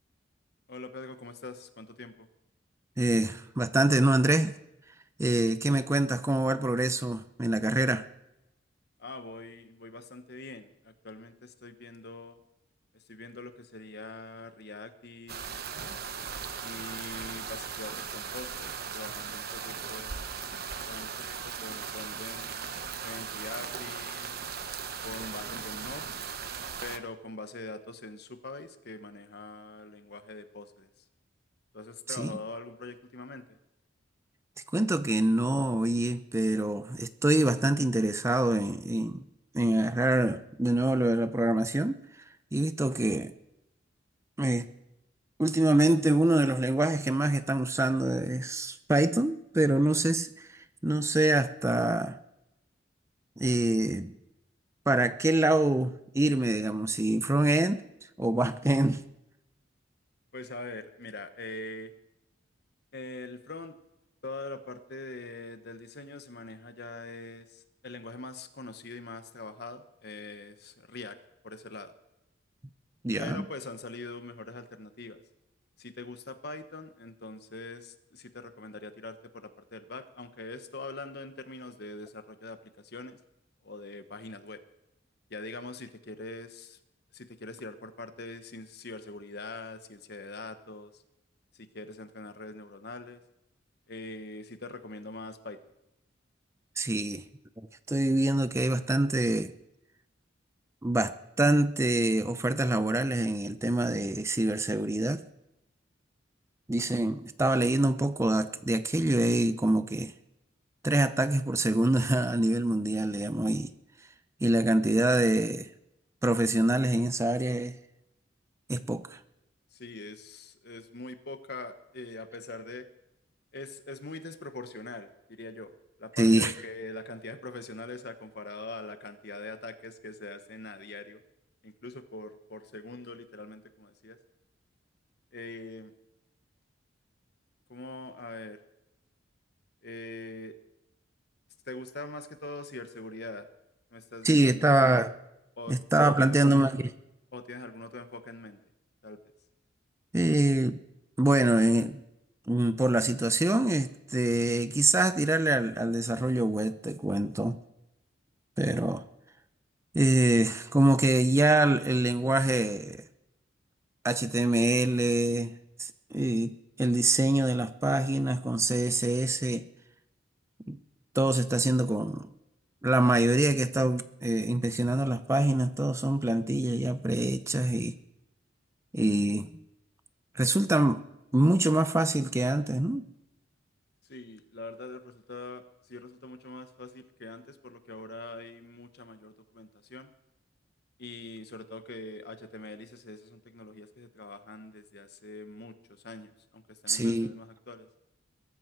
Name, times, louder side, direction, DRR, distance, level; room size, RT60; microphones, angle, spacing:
voice 1, 0.7-2.3 9.0-12.4 13.1-15.6 16.6-20.2 20.8-22.8 23.0-24.4 25.0-26.1 26.8-30.9 31.7-33.5 60.3-61.9 62.9-63.7 64.2-71.2 71.4-71.9 73.2-75.2 75.8-83.2 83.6-84.6 85.3-86.8 87.1-91.0 91.6-93.2 93.9-95.6 119.7-122.9 123.5-125.7 126.0-131.2 131.6-134.2 135.3-135.9 137.7-138.6 139.8-140.6 141.7-143.5 143.9-144.9 145.6-145.8 146.0-146.7 147.3-148.6 149.0-149.2 184.1-190.1 191.0-197.9, left 2 dB, 60° left, 10 dB, 1.2 m, -43 dB
voice 2, 3.0-4.6 5.2-8.0 32.1-32.4 34.7-39.2 39.5-42.0 42.5-43.3 44.4-44.7 45.4-50.5 50.8-52.2 53.4-54.1 54.9-57.8 58.2-59.1 73.0-73.4 96.8-97.2 97.9-99.5 100.8-105.2 106.7-110.1 110.8-113.7 114.4-115.7 116.2-117.8 118.7-119.2 126.2-126.5 144.2-145.1 145.7-146.8 150.1-150.8 151.2-152.0 152.5-157.6 158.6-159.0 159.9-163.0 164.0-165.5 165.8-169.7 170.7-170.8 171.1-172.3 172.8-177.9 178.9-179.5 180.4-181.0 181.3-183.1 196.9-197.3, right 1 dB, 15° right, 12 dB, 0.6 m, -25 dB
sound 1, 15.3-27.0, right 6 dB, 55° right, 1.1 m, -38 dB
22.5 x 13.0 x 4.7 m, 0.88 s
head